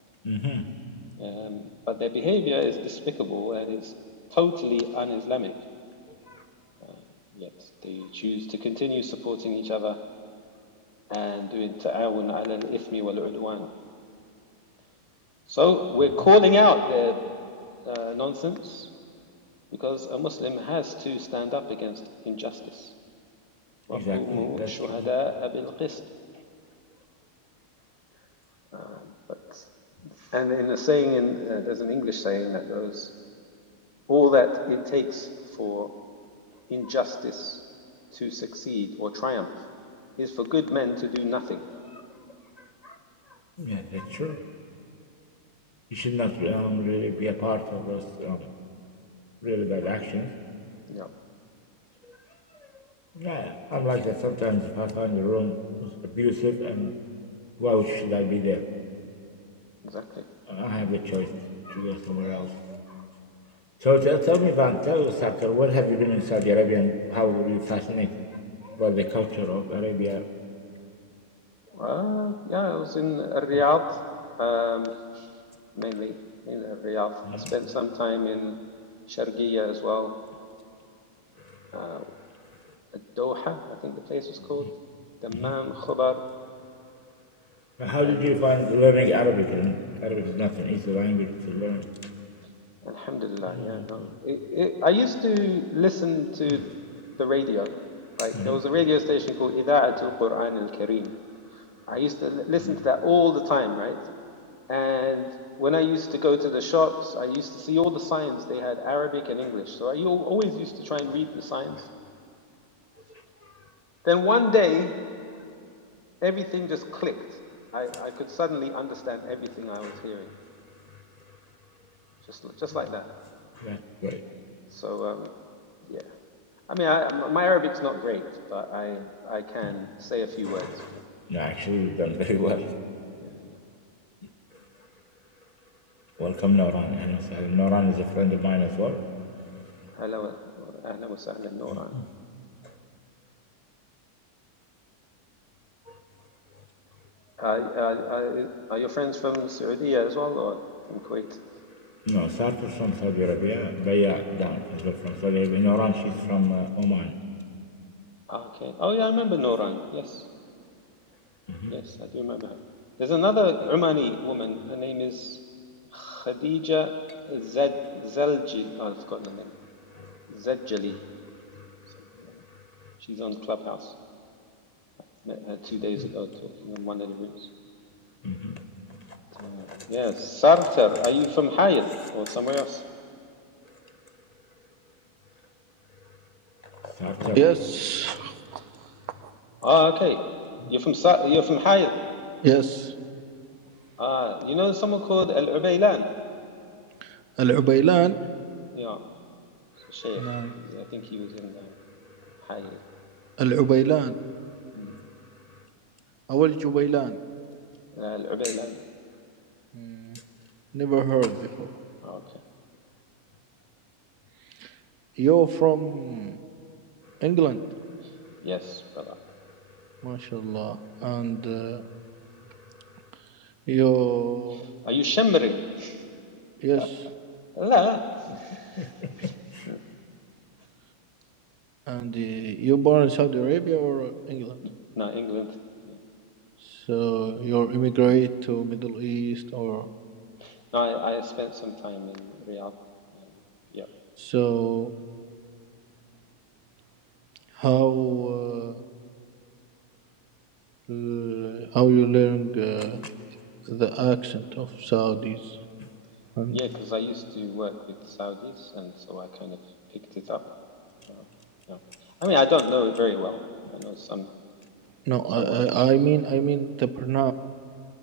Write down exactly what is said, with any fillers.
Um, but their behavior is despicable and is totally un-Islamic. Uh, yet they choose to continue supporting each other and doing ta'awun ala al-ithmi wal-udwan. So we're calling out their uh, nonsense, because a Muslim has to stand up against injustice. Exactly. Uh, but, and in the saying, in, uh, there's an English saying that goes, all that it takes for injustice to succeed or triumph is for good men to do nothing. Yeah, that's true. You should not um, really be a part of those um, really bad actions. Yeah. Yeah, I'm like that sometimes. If I find the room abusive, and why should I be there? Exactly. I have the choice to go somewhere else. So tell, tell me, Van, tell us, Sakar, what have you been in Saudi Arabia and how were you fascinated by the culture of Arabia? Uh, yeah, I was in Riyadh, um, mainly in Riyadh. I spent some time in Sharqiya as well. Uh, Doha, I think the place was called. Dammam, Khubar. How did you find learning Arabic? Arabic is not an easy language to learn. Alhamdulillah, yeah. No. It, it, I used to listen to the radio. Like there was a radio station called Ida'atul Quran al-Kareem. I used to listen to that all the time, right? And when I used to go to the shops, I used to see all the signs. They had Arabic and English. So I always used to try and read the signs. Then one day, everything just clicked. I, I could suddenly understand everything I was hearing. Just, just like that. Yeah, right. So, um, yeah. I mean, I, my Arabic's not great, but I, I can say a few words. No, actually, you've done very well. Welcome, Noran. Noran is a friend of mine as well. Hello, ahlan wa sahlan, Noran. Uh, uh, are your friends from Saudi as well, or from Kuwait? No, Sartor's from Saudi Arabia, Baya down is from Saudi Arabia. Noran, she's from uh, Oman. Okay. Oh yeah, I remember Noran, yes. Mm-hmm. Yes, I do remember her. There's another Omani woman, her name is Khadija Zed Zelji. Oh, I've forgotten her name. Zedjali. She's on Clubhouse. Met her two days ago talking in one of the rooms. Mm-hmm. uh, yes, Sartar, are you from Hayat or somewhere else? Sartar. Yes. Ah, okay. You're from Sa you're from Hayat? Yes. Ah, you know someone called Al-Ubaylan? Al-Ubaylan? Yeah. Sheikh. No. I think he was in uh, Hayat. Al-Ubaylan. أول جبيلان. العبيلان. Never heard before. Okay. You're from England? Yes, brother. MashaAllah. And uh, you... Are you Shemri? Yes. La. And uh, you born in Saudi Arabia or England? No, England. So you immigrate to Middle East or? No, I, I spent some time in Riyadh. Yeah. So how uh, how you learn uh, the accent of Saudis? And yeah, because I used to work with Saudis, and so I kind of picked it up. Uh, yeah. I mean, I don't know it very well. I know some. No, I, I mean, I mean the pronoun.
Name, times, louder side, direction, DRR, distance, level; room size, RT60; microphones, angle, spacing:
voice 1, 0.2-0.6 23.9-25.1 42.8-43.0 43.6-44.4 45.9-48.5 49.4-50.3 53.1-56.9 57.6-58.6 60.5-61.3 61.7-62.8 63.8-68.1 68.6-70.2 77.3-77.5 84.6-84.7 85.3-85.5 87.8-92.1 93.4-94.1 96.4-96.6 98.2-98.6 102.6-102.8 117.9-118.0 119.8-120.0 122.7-122.8 123.6-124.2 129.6-129.7 130.4-130.9 131.3-132.7 136.2-139.0 141.7-142.1 145.9-146.0 152.1-157.1 161.5-161.8 169.9-170.2 176.0-176.1 178.2-178.6 179.4-179.8 182.3-182.4 186.8-187.4 190.6-190.7 200.0-200.5 204.9-205.0 208.4-208.6 221.5-221.6 228.8-229.7, left 3 dB, 35° left, 8 dB, 0.7 m, -26 dB
voice 2, 1.2-3.9 4.3-5.5 6.8-7.0 7.3-10.0 11.1-13.7 15.5-17.2 17.8-18.9 19.8-22.9 23.9-26.0 28.7-29.1 29.5-29.7 30.0-33.1 34.1-35.9 36.7-37.6 38.1-39.5 40.2-41.6 50.9-51.1 59.8-60.2 71.7-73.8 74.4-75.3 75.8-76.1 76.4-78.6 79.1-80.1 81.7-82.1 83.2-84.7 85.2-86.2 88.0-88.4 92.8-96.7 97.2-97.8 98.2-101.1 101.5-104.0 104.7-105.3 105.6-111.9 114.0-114.9 116.2-117.4 117.7-120.3 122.3-123.1 124.7-125.3 125.9-126.0 126.7-128.2 128.5-131.0 133.2-133.5 139.9-141.9 147.4-150.6 150.9-151.3 158.3-160.3 161.7-162.6 163.0-165.4 165.9-166.9 167.3-169.5 170.3-171.0 173.1-173.9 175.2-177.5 179.4-182.8 187.1-187.4 189.6-190.2 190.7-192.0 194.0-196.1 198.7-199.0 199.9-201.7 202.4-202.8 204.7-204.9 208.0-208.8 212.0-212.2 218.4-219.1 224.5-226.0 226.8-226.9 227.5-228.0 228.4-228.9 229.2-229.3 229.6-229.8 234.6-235.5 235.9-236.0 240.4-242.7 243.2-243.3 243.7-243.9 256.5-257.7 258.1-259.6 260.2-260.4 261.1-261.2 261.7-261.8 262.2-263.4 263.7-264.3 265.4-265.8, left 4 dB, 75° left, 9 dB, 0.3 m, -26 dB
voice 3, 187.3-188.6 189.2-189.3 192.4-192.9 197.0-198.1 200.2-200.5 203.4-204.2 206.3-207.2 209.7-210.2 210.7-211.7 214.6-214.7 215.2-216.4 217.2-217.6 220.0-221.8 223.7-224.6 226.6-227.0 231.9-234.6 236.6-239.9 244.2-244.9 247.6-248.8 250.9-253.0 253.7-255.6 256.4-256.6 265.1-267.3, right 10 dB, 80° right, 14 dB, 1.2 m, -23 dB
24.5 x 19.0 x 6.9 m, 2.5 s
omnidirectional pair, 1.6 m